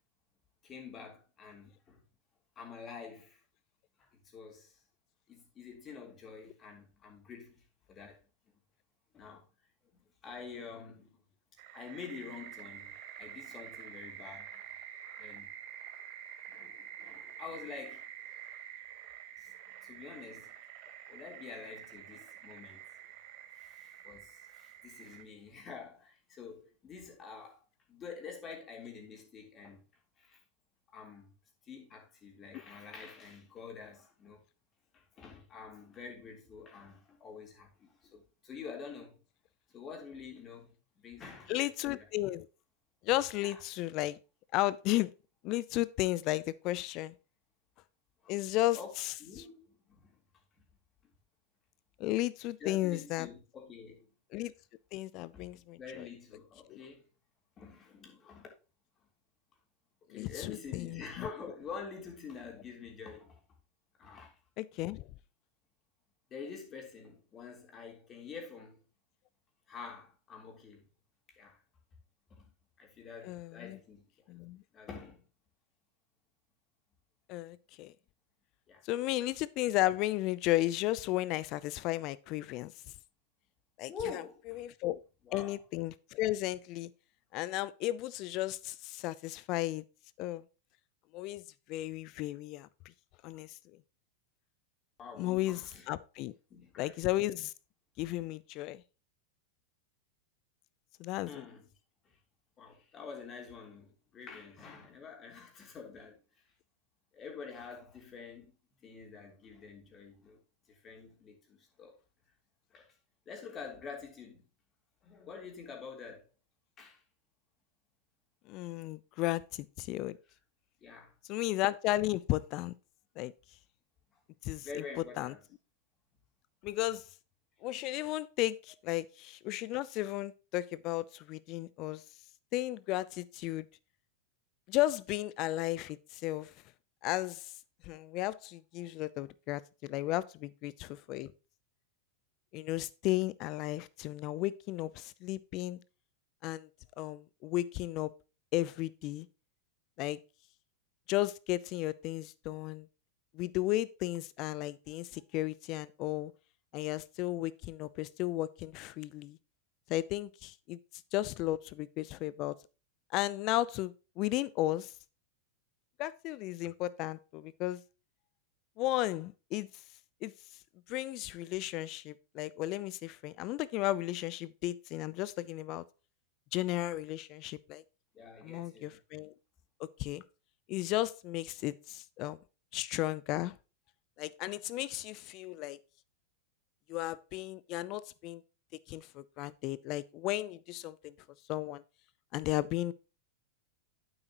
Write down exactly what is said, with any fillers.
came back and I'm alive. It was it's, it's a thing of joy and I'm grateful for that. Now I um I made a wrong turn. I did something very bad and I was like, to be honest, will I be alive till this moment? But this is me. So these are though- despite I made a mistake and I'm still active like my life and God has you know I'm very grateful and always happy. So to you, I don't know. So what really you know brings Little joy? things, just Yeah. little, like out little things like the question. It's just Okay. little Just things that little. Okay. little things that brings me Very joy. little. Okay, Okay. Okay. Let me little say this. things. One little thing that gives me joy. Ah, Okay. there is this person. Once I can hear from her, I'm okay. Yeah. I feel that that's the Uh, thing. Yeah. That's it. okay. Yeah. To me, little things that bring me joy is just when I satisfy my cravings. Like if I'm Woo! craving for Wow. anything presently and I'm able to just satisfy it. Oh, I'm always very, very happy, honestly. I'm Wow. always happy. Like it's always giving me joy. So that's it. Hmm. Wow. That was a nice one. Ravens. I never, I never thought of that. Everybody has different things that give them joy, you know, different little stuff. Let's look at gratitude. What do you think about that? Mm, gratitude. Yeah, To me, it's actually important. Like it is very, very important important. because we should even take like we should not even talk about within us saying gratitude, just being alive itself, as we have to give a lot of the gratitude, like we have to be grateful for it, you know, staying alive till now, waking up, sleeping, and um waking up every day, like just getting your things done with the way things are, like the insecurity and all, and you're still waking up, you're still working freely. So I think it's just a lot to be grateful about. And now to within us, gratitude is important too, because one, it's it's brings relationship, like, or let me say friend. I'm not talking about relationship dating, I'm just talking about general relationship, like Yeah, I get among your you. friends. Okay, it just makes it um stronger, like, and it makes you feel like you are being you're not being taken for granted, like when you do something for someone and they are being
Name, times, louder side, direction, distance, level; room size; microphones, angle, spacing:
voice 1, 0.6-2.0 2.6-3.4 4.0-4.7 5.3-7.6 7.9-8.2 9.1-9.5 10.2-11.2 11.7-14.6 15.2-15.5 16.5-18.3 19.4-19.5 19.8-20.5 21.1-22.8 23.6-27.6 27.9-29.8 30.2-30.4 30.9-31.3 31.7-34.4 34.9-39.2 39.7-42.0 43.4-43.5 48.2-48.3 48.7-48.9 49.2-50.2 52.6-54.1 55.3-57.1 57.6-58.5 60.1-63.4 64.0-64.3 66.3-68.8 69.7-70.8 71.4-71.6 72.3-72.5 72.8-74.1 74.7-75.2 78.7-78.8 83.9-84.7 85.2-85.6 95.0-95.9 96.5-97.0 101.3-101.7 102.6-106.2 107.1-108.5 108.8-110.4 110.7-112.0 112.7-112.9 113.3-114.4 115.0-116.2 116.8-117.0 120.8-121.1 124.6-125.4 178.1-179.0, left 5 dB, 30° left, 3.6 m, -47 dB
sound 1, 11.6-25.2, right 10 dB, 55° right, 1.1 m, -48 dB
voice 2, 41.5-42.5 43.0-44.2 44.5-45.1 45.4-47.1 48.3-49.4 52.0-53.3 54.3-54.5 54.9-56.1 56.7-56.8 60.1-61.3 64.6-65.1 73.2-73.8 74.3-74.6 77.3-77.9 78.8-82.7 83.8-84.2 84.5-85.0 85.3-86.9 87.3-89.8 90.2-90.4 91.1-91.4 91.7-92.7 93.2-93.6 95.2-96.3 96.8-97.5 98.0-98.8 101.0-101.4 118.5-120.2 121.3-122.7 123.2-123.3 124.4-124.8 125.2-125.3 126.6-127.1 127.6-132.0 132.5-133.7 134.7-136.5 137.0-137.5 137.8-141.3 142.5-145.8 146.4-146.7 147.0-148.1 148.5-149.3 150.0-150.2 151.1-152.9 153.3-156.3 156.7-159.4 159.9-160.8 161.1-162.5 163.1-164.9 166.0-167.8 168.8-169.7 170.2-170.3 170.9-175.8 176.5-177.8 178.4-179.3 179.8-180.2 180.7-182.4 182.7-183.5 184.2-185.8 186.9-188.4 188.9-191.1 191.5-191.8 192.3-192.9, left 16 dB, 45° left, 0.6 m, -34 dB
8.8 x 8.0 x 3.0 m
hypercardioid pair, 95°, 0 cm